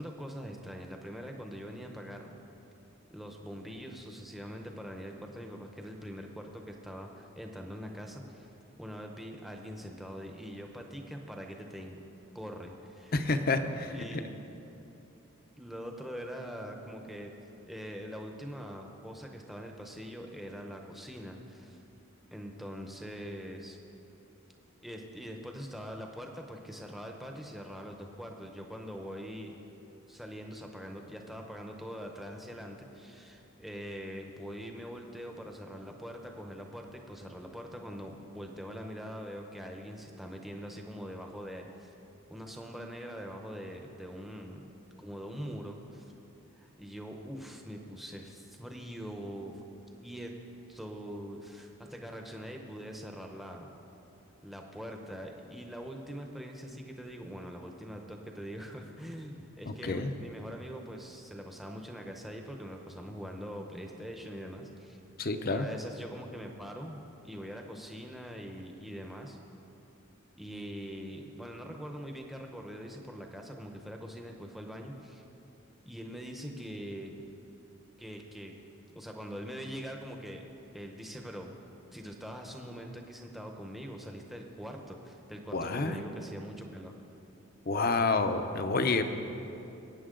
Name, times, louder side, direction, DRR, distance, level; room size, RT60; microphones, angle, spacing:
voice 1, 0.0-2.4 3.1-8.5 8.8-12.0 12.3-13.1 13.9-14.4 15.6-17.3 17.7-21.8 22.3-23.8 24.8-29.6 30.1-41.9 42.3-44.7 45.0-46.1 46.6-49.6 50.0-50.3 50.7-53.7 54.4-65.0 65.4-69.4 70.4-75.2 75.9-77.2 78.0-78.5 78.9-80.5 80.7-81.5 81.9-86.9, equal, ahead, 2 dB, 0.8 m, -43 dB
voice 2, 13.1-14.0 59.8-60.1 65.2-65.7 85.5-86.0 87.7-89.0, left 3 dB, 45° left, 8 dB, 0.7 m, -28 dB
21.0 x 9.1 x 3.8 m, 2.9 s
head